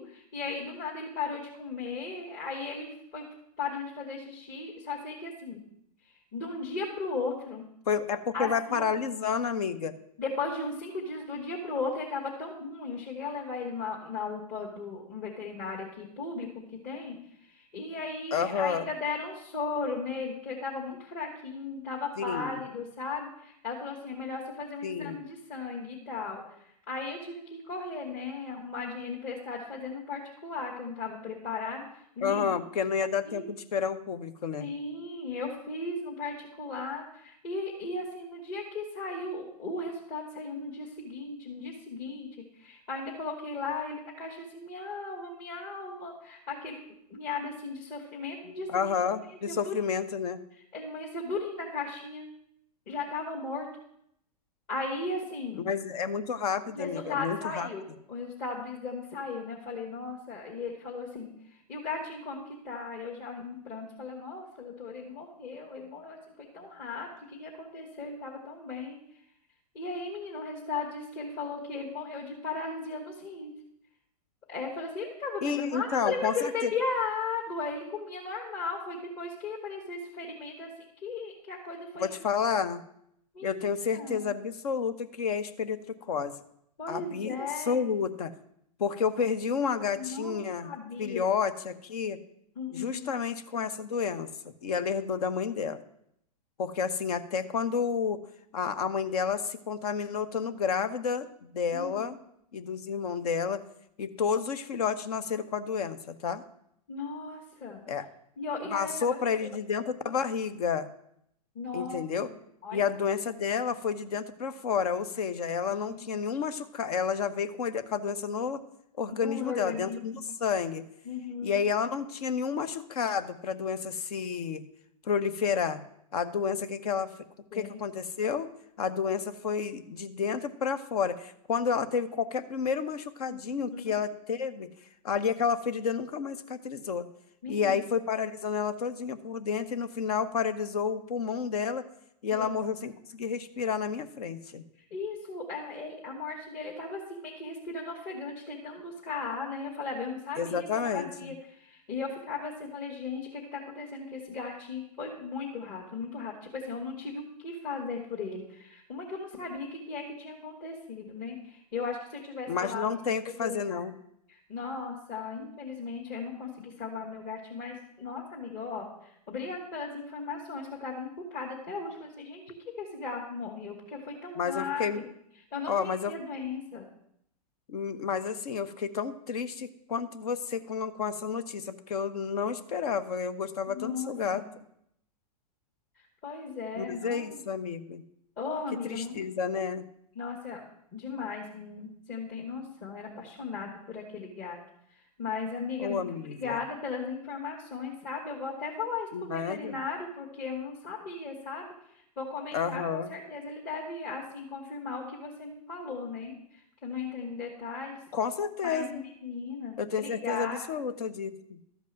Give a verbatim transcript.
E aí, do nada, ele parou de comer, aí ele foi parando de fazer xixi. Só sei que, assim, de um dia para o outro... Foi, é porque vai assim, paralisando, amiga. Depois de uns cinco dias, do dia para o outro, ele estava tão ruim. Eu cheguei a levar ele na, na U P A do um veterinário aqui, público, que tem. E aí, uhum. ainda deram um soro nele, porque ele estava muito fraquinho, estava pálido, sabe? Ela falou assim, é melhor você fazer um Sim. exame de sangue e tal. Aí eu tive que correr, né? Arrumar dinheiro emprestado fazendo particular, que eu não estava preparada. Aham, uhum, porque não ia dar tempo de esperar o público, né? Sim, eu fiz no particular. E, e assim, no dia que saiu, o resultado saiu no dia seguinte, no dia seguinte, ainda coloquei lá, ele na caixa assim, minha alma, minha alma, aquele miado assim de sofrimento. De Aham, uhum, de sofrimento, durinho, né? Ele amanheceu durinho na caixinha, já estava morto. Aí, assim... Mas é muito rápido, amiga, é muito saiu, rápido. O resultado do exame saiu, né? Eu falei, nossa... E ele falou assim, e o gatinho como que tá? Eu já em pranto, falei, nossa, doutor, ele morreu. Ele morreu assim, foi tão rápido. O que que aconteceu? Ele tava tão bem. E aí, menino, o resultado disse que ele falou que ele morreu de paralisia nos rins. É, eu falei assim, ele tava bebendo água, então, ele, mas ele bebia água, ele comia normal. Foi depois que apareceu esse ferimento, assim, que, que a coisa foi... Vou te falar... Eu tenho certeza absoluta que é esperitricose. Pois absoluta. É. Porque eu perdi uma gatinha filhote aqui, uhum. justamente com essa doença. E ela herdou da mãe dela. Porque assim, até quando a, a mãe dela se contaminou, estando grávida dela uhum. e dos irmãos dela, e todos os filhotes nasceram com a doença, tá? Nossa! É. E eu, e Passou para eles de dentro da barriga. Nossa. Entendeu? E a doença dela foi de dentro para fora, ou seja, ela não tinha nenhum machucado, ela já veio com, ele, com a doença no organismo uhum. dela, dentro do sangue. Uhum. E aí ela não tinha nenhum machucado para a doença se proliferar. A doença, o que que ela, o que que aconteceu? A doença foi de dentro para fora. Quando ela teve qualquer primeiro machucadinho que ela teve, ali aquela ferida nunca mais cicatrizou. Uhum. E aí foi paralisando ela todinha por dentro e no final paralisou o pulmão dela. E ela morreu sem conseguir respirar na minha frente. Isso, é, a morte dele estava assim, meio que respirando ofegante, tentando buscar ar, né? Eu falei, eu não sabia. Exatamente. E eu ficava assim, falei, gente, o que está acontecendo com esse gatinho? Foi muito rápido, muito rápido. Tipo assim, eu não tive o que fazer por ele. Uma que eu não sabia o que, que é que tinha acontecido, né? Eu acho que se eu tivesse... Mas não tenho o que fazer, não. Nossa, infelizmente eu não consegui salvar meu gatinho, mas, nossa, amiga, ó, obrigada pelas informações, que eu tava inculcada até hoje. Eu falei, gente, o que que esse gato morreu? Porque foi tão mas rápido. Eu, fiquei... eu não ó, mas eu... a doença. Mas assim, eu fiquei tão triste quanto você com, com essa notícia, porque eu não esperava, eu gostava tanto do seu gato. Pois é. Mas é isso, amiga. Oh, que amiga. Tristeza, né? Nossa, demais, você não tem noção, era apaixonada por aquele gato. Mas, amiga, oh, muito amiga. Obrigada pelas informações, sabe? Eu vou até falar isso pro Nada. veterinário, porque eu não sabia, sabe? Vou comentar, uhum. com certeza ele deve, assim, confirmar o que você me falou, né? Porque eu não entrei em detalhes. Com certeza. Mas, menina, eu tenho obrigada. certeza absoluta disso.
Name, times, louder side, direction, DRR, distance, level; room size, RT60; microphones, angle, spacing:
voice 1, 0.0-3.2 3.6-5.6 6.0-7.7 8.3-8.9 10.2-31.8 32.2-32.5 33.2-33.4 34.6-49.8 50.5-52.3 52.9-53.7 54.7-55.7 56.7-69.0 69.7-73.5 74.5-80.7 81.0-82.2 83.3-83.6 83.9-84.3 86.8-87.8 89.8-91.2 92.6-93.1 101.7-102.1 106.9-107.9 108.4-109.5 111.5-112.3 112.6-112.8 115.8-115.9 119.2-120.2 121.0-121.6 127.5-127.8 133.3-134.0 137.4-137.8 142.3-142.5 144.7-163.0 163.4-163.8 164.3-175.0 175.5-176.8 183.7-184.4 186.2-187.4 188.4-189.2 190.2-190.6 190.9-194.6 194.9-196.1 196.4-208.0 208.6-210.6, left 4 dB, 40° left, -3 dB, 2.3 m, -37 dB
voice 2, 7.9-10.0 18.3-18.9 22.2-22.6 24.8-25.2 32.2-34.7 48.7-50.4 55.6-57.7 75.4-76.7 82.0-82.8 83.4-86.3 86.9-88.3 88.8-90.7 91.0-92.2 92.7-94.3 94.6-95.8 96.6-98.2 98.5-101.3 101.5-102.2 102.5-103.6 104.0-106.4 107.9-108.1 108.7-110.9 111.7-112.3 112.7-118.6 119.0-120.8 121.4-124.7 125.1-125.8 126.1-127.1 127.5-128.5 128.8-134.7 135.0-137.1 137.5-141.8 142.2-144.6 150.4-151.1 162.5-163.9 174.3-175.0 175.7-176.1 177.7-184.4 186.8-188.0 188.8-189.8 195.8-196.6 199.1-199.8 202.5-203.1 208.1-209.0 209.8-211.4, left 6 dB, 65° left, 12 dB, 1.1 m, -30 dB
13.0 x 5.3 x 7.6 m, 0.73 s
hypercardioid pair, 110°, 21 cm